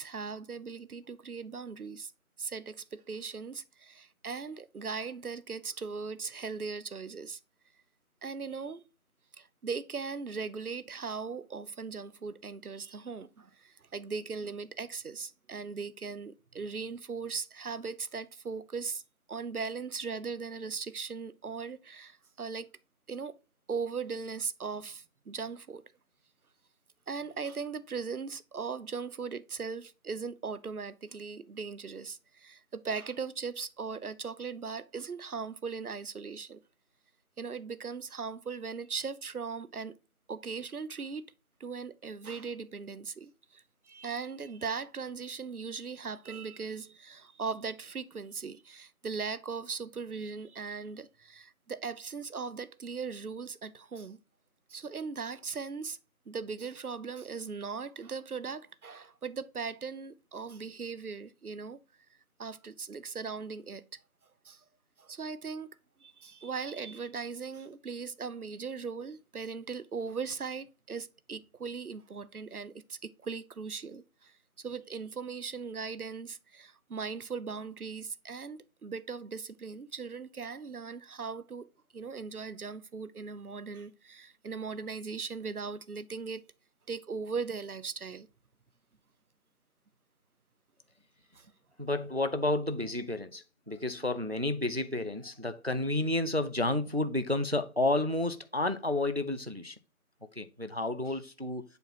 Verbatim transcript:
have the ability to create boundaries, set expectations, and guide their kids towards healthier choices. And you know, they can regulate how often junk food enters the home. Like they can limit access and they can reinforce habits that focus on balance rather than a restriction or uh, like you know overdillness of junk food. And I think the presence of junk food itself isn't automatically dangerous. A packet of chips or a chocolate bar isn't harmful in isolation. You know, it becomes harmful when it shifts from an occasional treat to an everyday dependency. And that transition usually happen because of that frequency, the lack of supervision, and the absence of that clear rules at home. So in that sense, the bigger problem is not the product but the pattern of behavior, you know, after it's like surrounding it. So I think while advertising plays a major role, parental oversight is equally important and it's equally crucial. So, with information, guidance, mindful boundaries, and bit of discipline, children can learn how to, you know, enjoy junk food in a modern, in a modernization without letting it take over their lifestyle. But what about the busy parents? Because for many busy parents, the convenience of junk food becomes a almost unavoidable solution. Okay, with households to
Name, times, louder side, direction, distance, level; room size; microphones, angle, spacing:
voice 1, 0.0-2.1 2.4-7.4 8.2-8.8 9.4-19.0 19.3-22.7 23.1-23.4 23.7-25.8 27.1-36.6 37.4-39.9 40.3-41.3 41.6-54.2 54.7-56.0 56.3-61.8 62.4-64.0 64.4-64.6 65.0-81.7 81.9-86.4 86.9-88.3 91.3-91.5, right 5 dB, 90° right, 0.7 m, -39 dB
voice 2, 91.8-99.8 100.3-101.6, left 2 dB, 50° right, 0.5 m, -31 dB
7.9 x 4.5 x 2.8 m
figure-of-eight pair, 175°, 43 cm